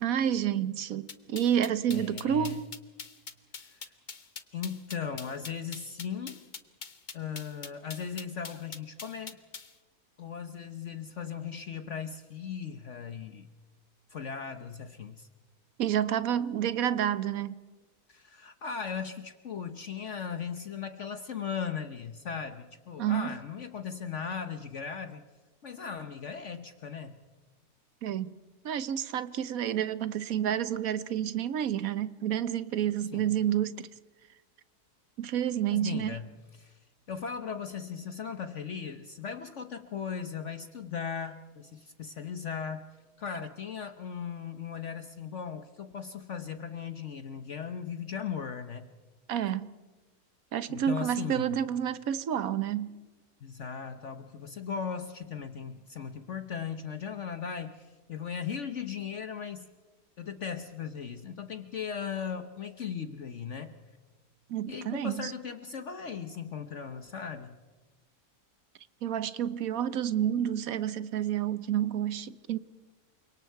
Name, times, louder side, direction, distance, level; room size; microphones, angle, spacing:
voice 1, 0.0-2.6 15.8-17.6 23.0-23.3 28.0-28.3 28.6-33.9 35.2-36.2 49.3-49.7 50.5-53.0 64.5-65.3 69.0-72.6, right 10 dB, 65° right, 1.3 m, -29 dB
sound 1, 1.1-9.7, left 5 dB, 35° left, 1.2 m, -43 dB
voice 2, 1.9-2.6 3.6-3.9 4.5-6.4 7.1-9.4 10.2-13.5 14.1-15.3 18.1-25.2 25.6-27.2 33.1-33.3 35.7-36.3 36.6-36.8 37.1-42.9 43.2-48.9 50.7-51.6 53.4-59.7 60.2-63.7 64.7-67.6, left 7 dB, 55° left, 1.2 m, -38 dB
29.0 x 25.5 x 4.7 m
omnidirectional pair, 1.6 m